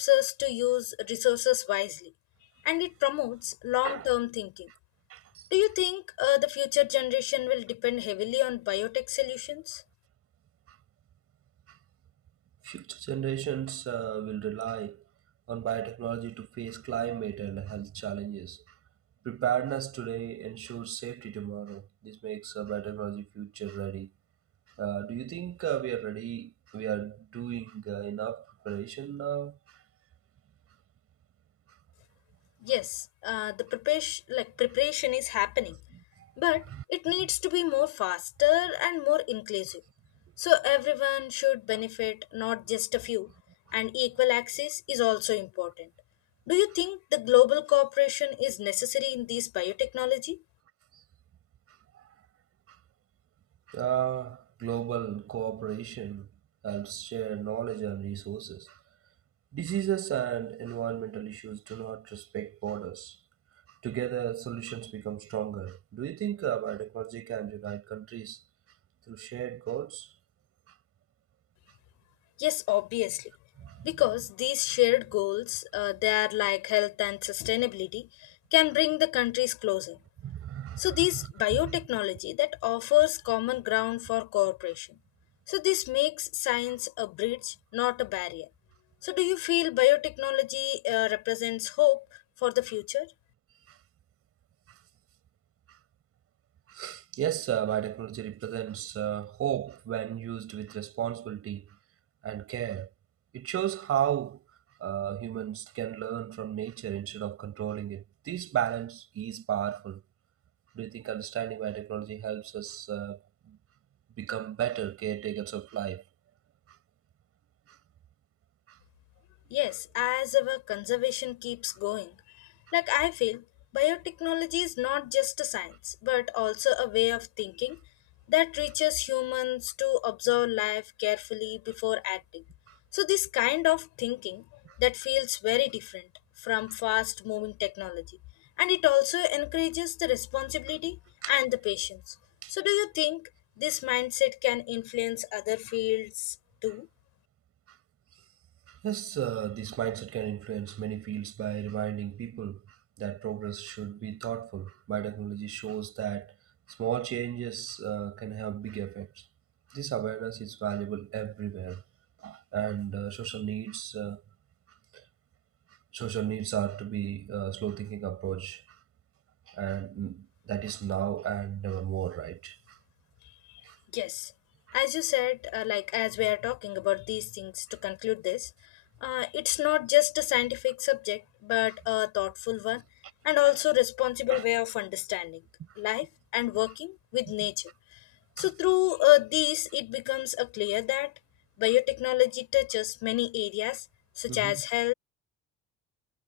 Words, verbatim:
helps us to use resources wisely and it promotes long term thinking. Do you think uh, the future generation will depend heavily on biotech solutions? Future generations uh, will rely on biotechnology to face climate and health challenges. Preparedness today ensures safety tomorrow. This makes uh, biotechnology future ready. Uh, do you think uh, we are ready? We are doing uh, enough preparation now? Yes, uh, the preparation like preparation is happening, but it needs to be more faster and more inclusive. So everyone should benefit, not just a few, and equal access is also important. Do you think the global cooperation is necessary in this biotechnology? Uh, global cooperation helps share knowledge and resources. Diseases and environmental issues do not respect borders. Together, solutions become stronger. Do you think uh, biotechnology can unite countries through shared goals? Yes, obviously. Because these shared goals, uh, they are like health and sustainability, can bring the countries closer. So this biotechnology that offers common ground for cooperation. So this makes science a bridge, not a barrier. So do you feel biotechnology uh, represents hope for the future? Yes, uh, biotechnology represents uh, hope when used with responsibility and care. It shows how uh, humans can learn from nature instead of controlling it. This balance is powerful. Do you think understanding biotechnology helps us uh, become better caretakers of life? Yes, as our conservation keeps going, like I feel biotechnology is not just a science but also a way of thinking that reaches humans to observe life carefully before acting. So, this kind of thinking that feels very different from fast moving technology and it also encourages the responsibility and the patience. So, do you think this mindset can influence other fields too? Yes, uh, this mindset can influence many fields by reminding people that progress should be thoughtful. Biotechnology shows that small changes uh, can have big effects. This awareness is valuable everywhere, and uh, social needs uh, social needs are to be a slow thinking approach, and that is now and never more, right? Yes, as you said, uh, like as we are talking about these things to conclude this, uh, it's not just a scientific subject but a thoughtful one and also responsible way of understanding life and working with nature. So, through uh, these, it becomes a clear that biotechnology touches many areas such as health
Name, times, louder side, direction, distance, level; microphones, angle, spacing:
voice 1, 0.0-2.1 2.6-4.7 5.5-9.8 32.6-35.8 36.4-39.8 40.4-43.3 43.7-45.9 46.5-50.4 72.4-73.3 73.8-80.0 80.8-85.0 85.5-88.5 89.0-92.0 92.4-93.1 119.5-123.4 123.7-127.8 128.3-132.4 132.9-134.4 134.8-136.1 136.4-138.1 138.6-141.0 141.3-142.1 142.5-143.3 143.6-146.3 146.6-146.9 173.9-174.3 174.7-178.5 179.0-182.8 183.2-185.4 185.8-187.7 188.4-191.1 191.6-193.8 194.2-194.9, left 20 dB, 85° left, 6.1 m, -28 dB
voice 2, 5.1-5.5 10.7-10.8 11.7-11.8 12.6-15.0 15.5-18.6 19.2-24.1 24.8-29.8 51.9-52.1 52.7-52.8 53.7-56.3 56.6-58.8 59.5-63.2 63.8-68.4 69.1-70.1 73.6-73.9 80.2-80.9 93.7-93.8 96.7-101.8 102.2-102.9 103.3-104.4 104.8-110.0 110.7-113.2 113.5-113.6 114.2-116.0 118.7-118.8 132.7-132.8 134.6-134.7 140.8-140.9 141.2-141.3 142.4-142.5 148.7-152.6 153.0-156.3 156.7-159.2 159.7-161.8 162.2-164.2 164.9-165.0 165.9-168.6 169.5-172.8 173.6-173.8 174.7-174.8 177.7-177.8 183.4-183.5 184.3-184.4 188.4-188.5 194.3-194.6, right 11 dB, 50° right, 6.7 m, -34 dB
cardioid pair, 120°, 29 cm